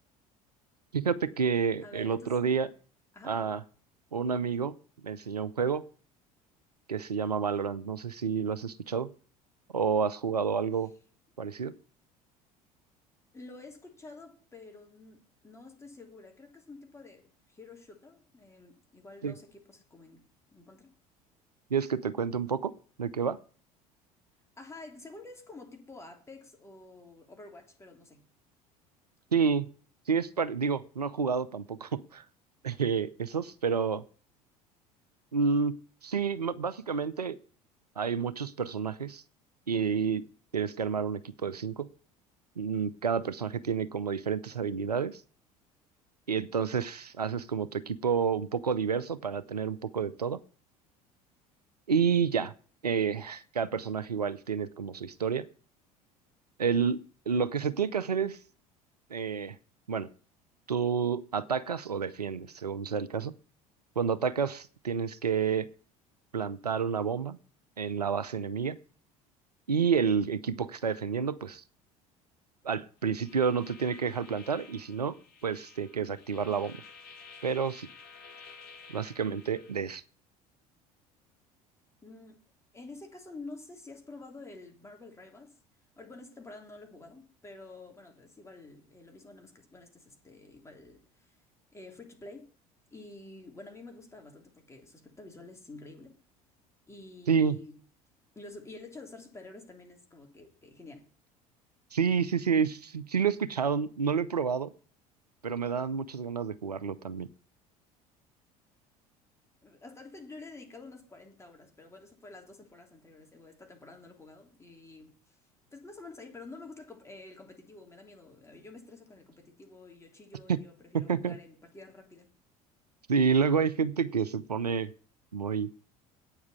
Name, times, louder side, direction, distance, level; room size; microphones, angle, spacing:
voice 1, 0.9-2.7 3.2-3.6 4.1-4.7 5.0-5.8 6.9-9.1 9.7-10.9 11.4-11.7 19.2-19.3 21.7-22.7 23.0-23.4 29.3-29.7 30.1-32.2 32.6-34.0 35.3-35.7 36.0-37.4 38.0-39.2 39.7-40.2 40.5-41.9 42.6-45.2 46.3-50.4 51.9-52.5 52.8-55.4 56.6-58.4 59.1-59.6 59.9-60.1 60.7-63.3 64.0-65.7 66.3-67.4 67.8-68.8 69.7-71.6 72.6-75.2 75.4-76.8 77.4-77.9 78.9-80.0 97.3-97.6 101.9-104.7 105.4-107.3 120.5-120.6 120.9-121.4 123.1-124.9 125.3-125.7, right 6 dB, 85° right, 0.5 m, -29 dB
voice 2, 1.8-2.7 3.1-3.4 13.3-20.9 24.6-28.2 82.0-82.4 82.7-85.6 86.0-91.4 91.7-92.5 92.9-96.2 96.9-97.8 98.3-101.1 109.6-115.4 115.7-122.3, left 3 dB, 15° left, 3.2 m, -49 dB
sound 1, 73.0-79.8, left 5 dB, 50° left, 2.3 m, -52 dB
9.0 x 7.1 x 8.3 m
figure-of-eight pair, 65°, 20 cm